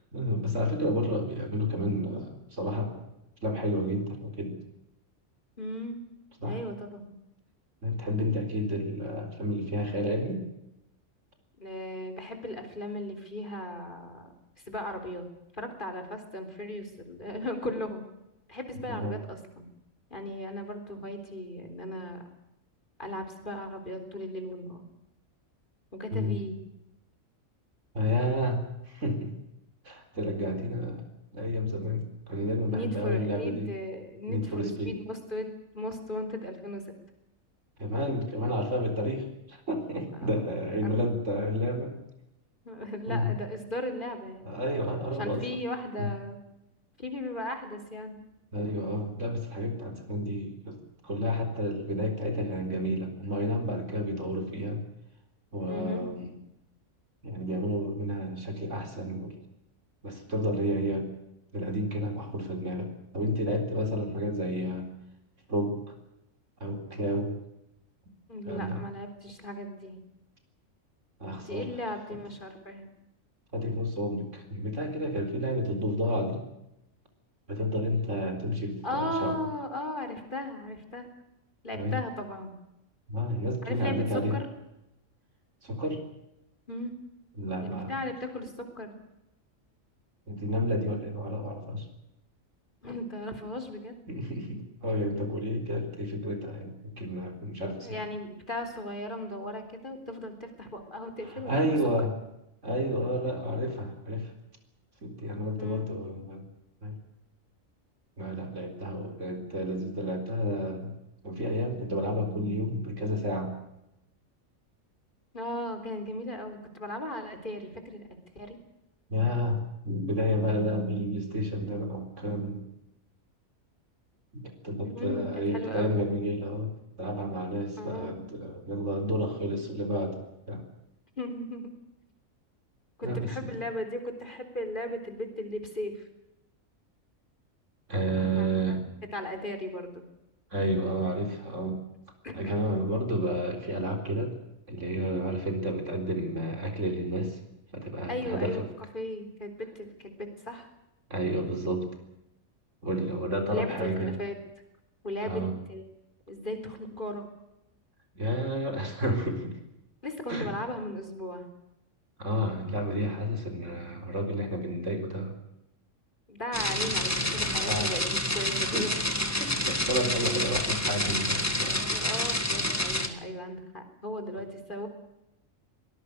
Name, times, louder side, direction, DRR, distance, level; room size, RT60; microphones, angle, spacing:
voice 1, 0.1-3.0 3.4-4.6 6.4-6.6 7.8-10.4 18.9-19.2 26.1-26.4 27.9-29.3 29.8-31.0 31.3-33.7 34.3-34.9 37.8-41.9 43.1-43.4 44.4-45.6 46.0-46.1 48.5-50.8 51.0-54.8 55.5-56.3 57.2-59.3 60.0-61.1 61.5-64.9 65.5-65.8 66.6-67.4 68.5-68.8 71.2-71.7 73.5-76.4 77.5-79.5 81.7-82.0 83.1-84.4 85.6-86.0 87.4-88.0 90.3-91.9 94.1-98.0 101.3-102.1 102.6-104.3 105.0-106.5 106.8-107.0 108.2-110.9 111.2-113.5 119.1-122.6 124.3-126.7 127.0-130.6 133.0-133.6 137.9-138.8 140.5-141.8 142.3-144.3 144.7-147.4 147.7-148.6 151.1-151.9 152.8-154.2 155.2-155.5 158.1-159.6 160.3-160.5 162.2-165.3 167.2-167.9 168.6-168.9 169.4-171.8, equal, 60° right, 4 dB, 4.4 m, -31 dB
voice 2, 5.6-6.0 6.4-7.1 11.6-14.3 14.7-15.3 15.6-18.0 18.5-19.7 20.1-22.2 23.0-24.8 25.9-26.6 32.7-36.9 40.2-40.5 40.8-41.0 42.6-44.5 45.2-46.4 47.0-48.2 55.7-56.1 68.3-70.0 71.5-72.9 78.8-81.1 81.6-82.5 83.6-84.0 84.3-84.5 86.7-87.0 87.6-89.0 92.8-93.9 97.8-101.8 105.6-106.0 115.3-118.1 118.4-118.6 124.8-126.0 127.8-128.2 131.2-131.7 133.0-136.0 138.3-138.5 139.1-140.0 142.2-142.7 148.1-148.7 148.9-150.7 153.5-153.9 154.2-154.4 155.0-155.4 155.7-155.8 156.3-157.2 160.0-161.5 166.3-169.0 171.6-174.9, left 1 dB, 35° left, 6 dB, 3.9 m, -37 dB
sound 1, 166.5-173.1, left 1 dB, 10° left, 1.8 m, -28 dB
23.5 x 20.0 x 6.7 m, 0.86 s
omnidirectional pair, 1.4 m